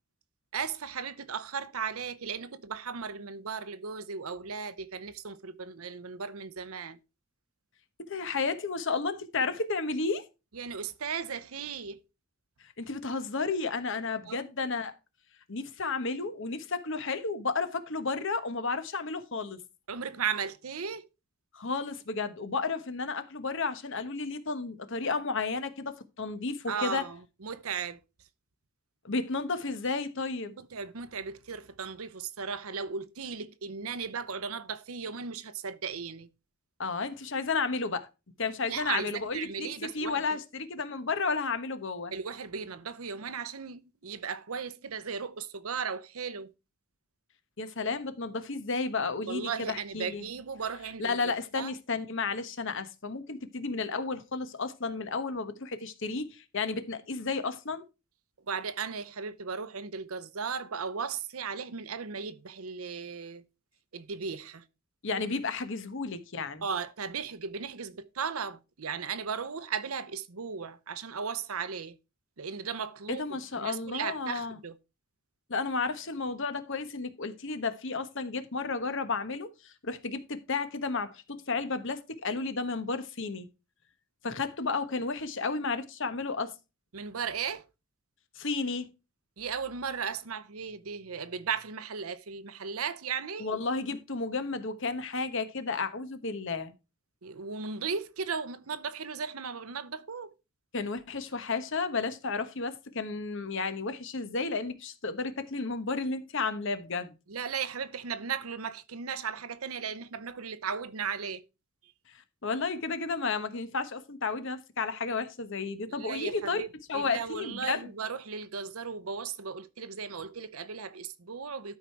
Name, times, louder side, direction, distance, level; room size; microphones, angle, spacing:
voice 1, 0.5-7.0 10.5-12.0 14.3-14.4 19.9-21.1 26.7-28.0 30.6-36.3 38.7-40.4 42.1-46.5 49.3-51.7 58.5-63.4 63.9-64.6 66.6-72.0 72.4-73.2 73.6-74.8 86.9-87.7 89.4-93.6 97.2-100.3 107.3-111.4 116.0-116.7 116.9-121.8, right 6 dB, 85° right, 0.8 m, -36 dB
voice 2, 8.1-10.3 12.8-14.9 15.5-19.6 21.5-27.0 29.0-30.6 36.8-38.1 38.4-42.1 47.6-50.3 51.0-57.8 65.0-66.6 73.1-74.6 75.5-83.5 84.2-86.5 88.3-88.9 93.4-96.7 100.7-107.1 112.4-116.6 116.9-117.9, left 4 dB, 60° left, 1.2 m, -32 dB
12.5 x 4.8 x 4.5 m
head